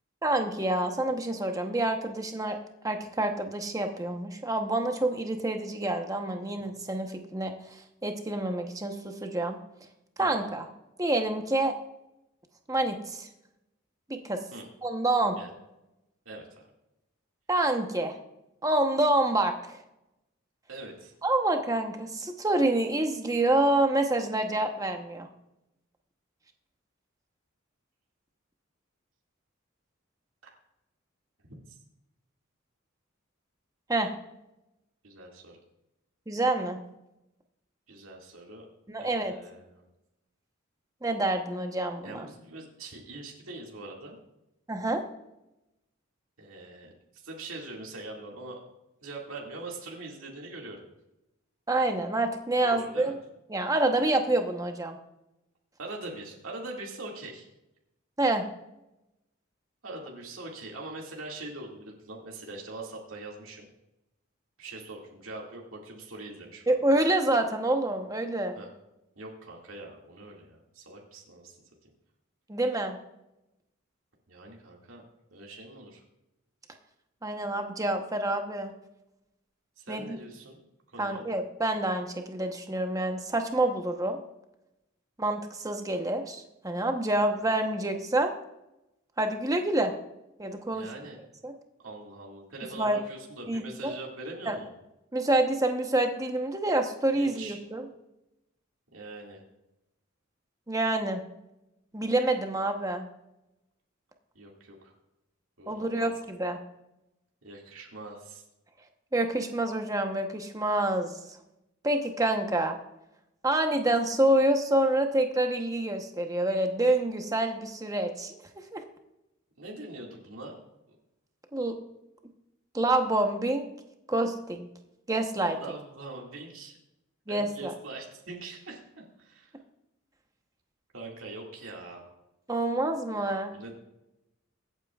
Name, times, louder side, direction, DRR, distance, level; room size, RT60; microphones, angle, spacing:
voice 1, 0.2-2.6 2.8-9.6 10.2-10.7 11.0-11.7 12.7-13.3 14.1-14.4 14.8-15.3 17.5-18.1 18.6-19.8 21.2-25.3 33.9-34.1 36.3-36.8 38.9-39.3 41.0-42.3 44.7-45.0 51.7-53.2 53.5-55.0 58.2-58.5 66.7-68.6 72.5-73.0 77.2-78.7 79.9-80.2 81.0-84.2 85.2-88.3 89.2-89.9 90.4-90.9 91.4-91.5 92.8-93.0 93.5-93.9 94.5-94.6 95.1-97.9 100.7-101.2 101.9-103.1 105.7-106.6 109.1-111.3 111.8-112.8 113.4-118.4 118.7-118.8 121.5-121.7 122.7-123.7 124.1-124.7 125.1-125.6 127.3-127.7 132.5-133.5, right 1 dB, 15° right, 5 dB, 0.9 m, -27 dB
voice 2, 16.3-16.7 20.7-21.1 30.4-30.6 35.0-35.6 37.9-38.7 39.0-39.8 42.0-44.2 46.4-48.6 49.0-50.8 52.6-53.1 55.8-57.5 59.8-63.7 64.6-66.7 68.6-68.7 69.2-71.6 74.3-75.0 75.3-76.0 79.8-80.6 80.9-81.3 90.7-91.2 91.8-94.7 97.1-97.6 98.9-99.4 104.4-104.8 105.6-106.1 107.4-108.4 119.6-120.6 120.9-121.0 121.6-121.7 125.5-126.8 127.3-129.5 130.9-132.0 133.5-133.7, right 2 dB, 90° right, -2 dB, 2.2 m, -42 dB
23.0 x 8.8 x 2.4 m, 0.92 s
head